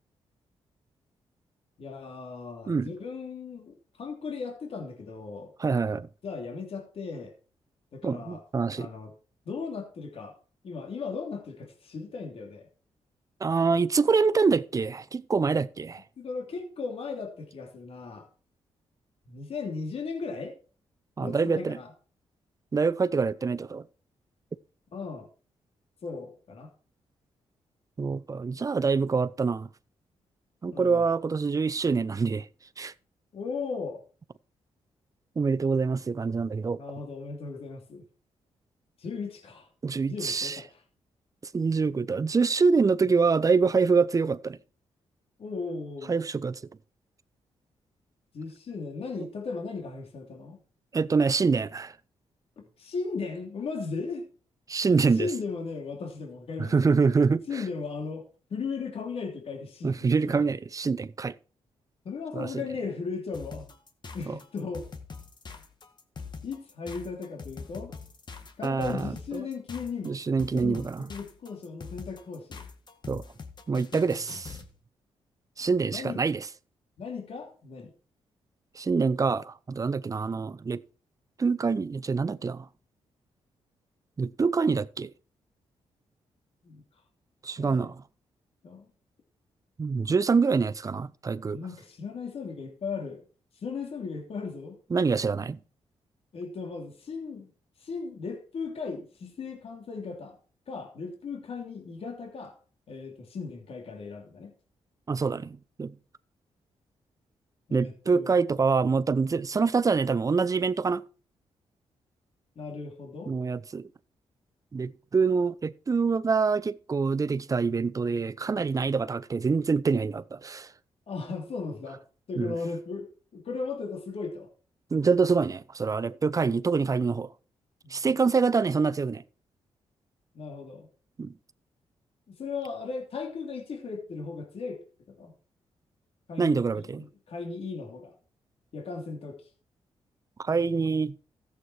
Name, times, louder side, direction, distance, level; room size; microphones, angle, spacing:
voice 1, 1.8-5.5 6.2-7.3 7.9-8.4 8.8-9.1 9.5-10.3 10.6-12.7 16.2-18.3 19.3-20.5 21.2-21.9 24.9-25.3 26.0-26.7 30.7-31.1 33.3-34.0 36.7-38.0 39.0-39.7 40.1-40.8 45.4-46.2 48.3-50.6 52.6-54.2 55.1-57.0 57.5-58.2 58.5-60.4 62.0-63.7 64.1-64.9 66.4-67.9 68.6-70.2 70.5-72.6 75.9-76.2 77.0-77.9 86.6-86.8 87.6-87.9 88.6-88.9 91.5-93.2 93.6-94.8 96.3-97.5 97.8-100.4 100.7-102.5 102.9-104.5 107.7-108.3 112.5-113.3 121.1-122.0 122.3-123.1 123.3-124.5 127.8-127.9 130.3-130.9 132.3-134.8 135.1-135.3 136.3-138.1 138.7-139.3, left 4 dB, 60° left, 3.1 m, -37 dB
voice 2, 5.6-6.1 8.0-8.9 13.4-16.0 21.2-21.8 22.7-23.8 28.0-29.7 30.6-32.5 32.8-32.9 35.4-36.8 39.8-40.6 41.5-44.6 46.1-46.6 50.9-51.9 54.7-55.3 56.6-57.6 59.8-61.3 62.3-62.5 64.3-64.4 68.6-69.4 70.0-71.1 73.1-73.2 73.7-74.6 75.6-76.5 78.8-80.8 81.4-82.7 84.2-85.1 87.4-87.9 89.8-91.6 94.9-95.6 105.1-105.9 107.7-111.0 113.3-113.9 114.7-120.7 122.4-122.5 124.9-127.3 127.9-129.2 131.2-131.3 136.4-137.0 140.4-141.1, right 4 dB, 30° right, 0.7 m, -25 dB
sound 1, 63.3-74.7, left 4 dB, 45° left, 1.8 m, -43 dB
14.5 x 8.1 x 4.7 m
cardioid pair, 90°, 11 cm